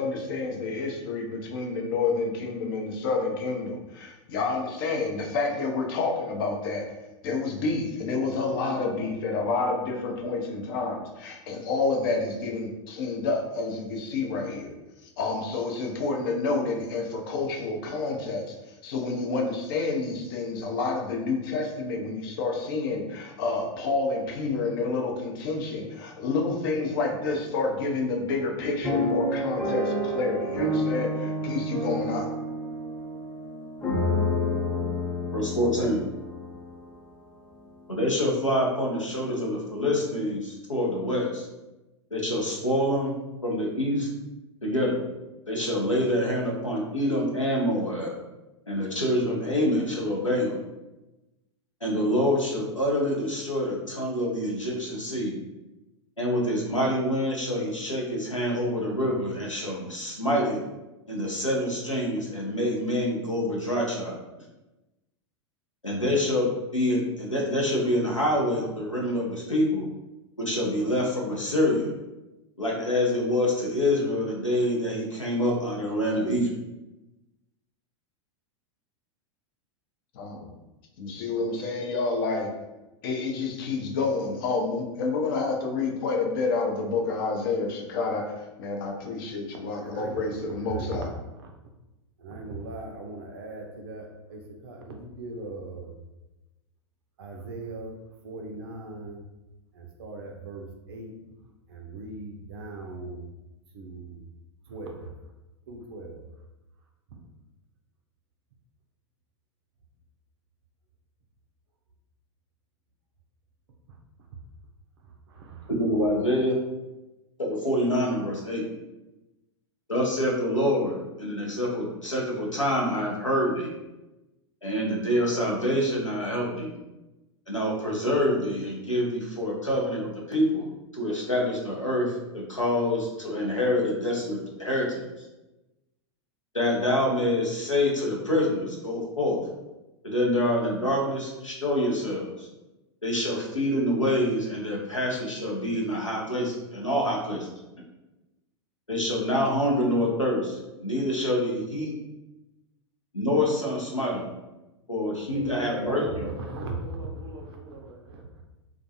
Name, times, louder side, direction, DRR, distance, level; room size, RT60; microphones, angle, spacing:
voice 1, 0.0-6.9 7.2-14.7 15.2-18.6 18.8-32.3 80.1-80.5 81.0-82.5 83.0-91.1, left 3 dB, 45° left, 1 dB, 0.5 m, -29 dB
sound 1, 28.8-36.9 37.5-37.6 37.9-38.2, left 1 dB, 5° left, 0.7 m, -29 dB
voice 2, 35.3-36.0 37.9-41.5 42.1-43.1 43.4-44.1 44.6-45.0 45.5-48.1 48.7-50.6 51.8-55.4 56.2-60.6 61.1-64.2 65.8-69.9 70.4-71.9 72.6-76.5 115.7-116.6 117.4-118.7 119.9-123.7 124.6-126.7 127.5-130.7 130.9-135.0 136.5-139.4 140.0-142.5 143.0-147.5 148.9-151.9 153.1-154.3 154.9-156.3, left 1 dB, 85° left, -3 dB, 0.6 m, -26 dB
voice 3, 89.8-91.5 92.2-96.0 97.2-98.0 98.2-99.2 99.7-101.1 101.7-103.3 103.7-104.3 104.7-105.3 105.7-106.2 113.9-114.0 115.0-115.7 155.3-158.4, right 2 dB, 55° right, 1 dB, 0.4 m, -39 dB
2.3 x 2.2 x 2.7 m, 1.0 s
figure-of-eight pair, 95°, 16 cm